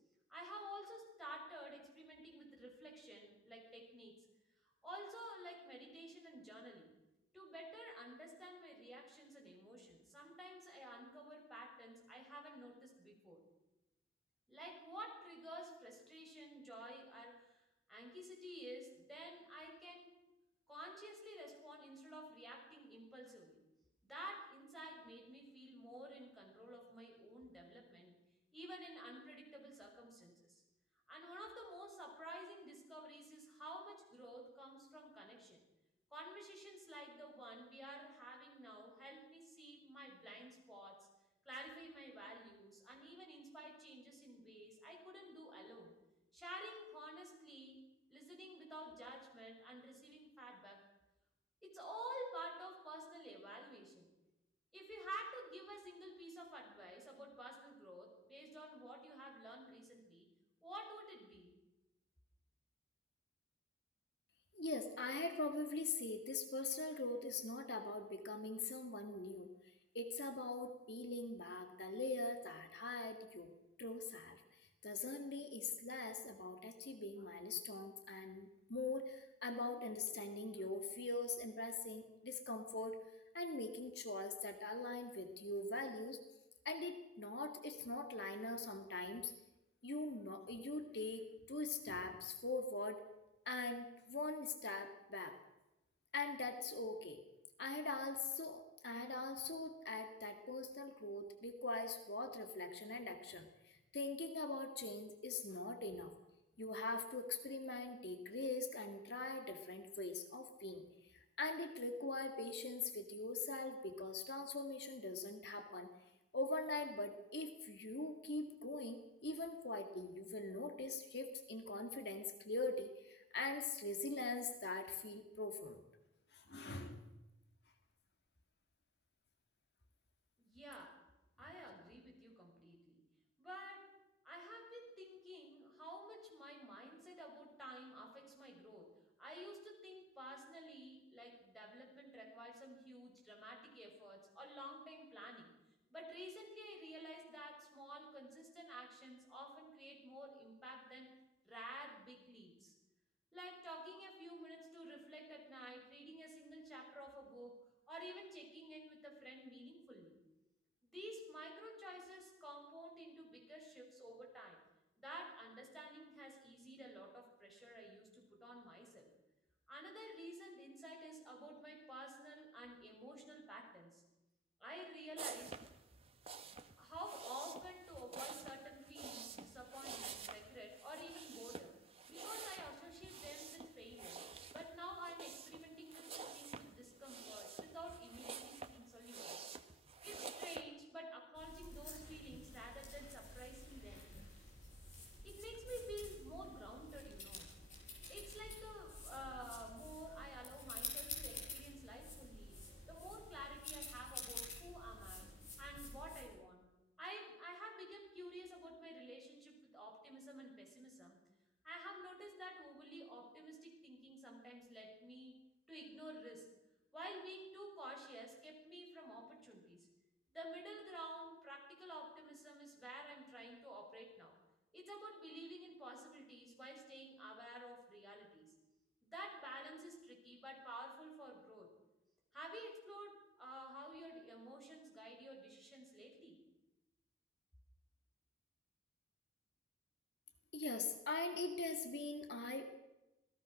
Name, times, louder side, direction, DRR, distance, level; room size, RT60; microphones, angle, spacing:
voice 1, 0.3-4.2 4.6-6.9 7.3-13.4 14.5-17.6 17.9-20.1 20.7-23.6 24.0-28.1 28.5-30.6 31.1-35.6 36.1-41.1 41.4-45.9 46.3-50.8 51.6-54.1 54.7-60.3 60.6-61.5 130.4-131.0 131.4-133.0 133.4-133.9 134.2-138.9 139.2-145.5 145.9-151.1 151.4-152.7 153.3-157.6 157.9-160.2 160.8-164.6 165.0-169.1 169.7-174.0 174.6-175.6 176.8-181.8 182.1-184.2 184.5-189.5 190.0-194.1 195.2-197.5 198.1-202.6 202.9-206.6 207.0-211.2 211.6-215.3 215.7-216.5 216.9-219.8 220.3-224.4 224.7-228.5 229.0-231.7 232.3-236.4, right 1 dB, ahead, -1 dB, 6.5 m, -53 dB
voice 2, 64.5-69.5 69.9-73.5 73.8-83.0 83.3-86.2 86.6-89.3 89.8-93.0 93.5-95.4 96.1-97.2 97.6-106.1 106.6-115.9 116.3-125.8 126.3-127.1 240.5-242.7, left 3 dB, 65° left, 7 dB, 2.0 m, -43 dB
sound 1, 175.2-190.6, right 5 dB, 30° right, 1.2 m, -51 dB
sound 2, 191.4-206.2, left 2 dB, 40° left, 7.8 m, -51 dB
27.0 x 18.5 x 6.4 m, 0.93 s
head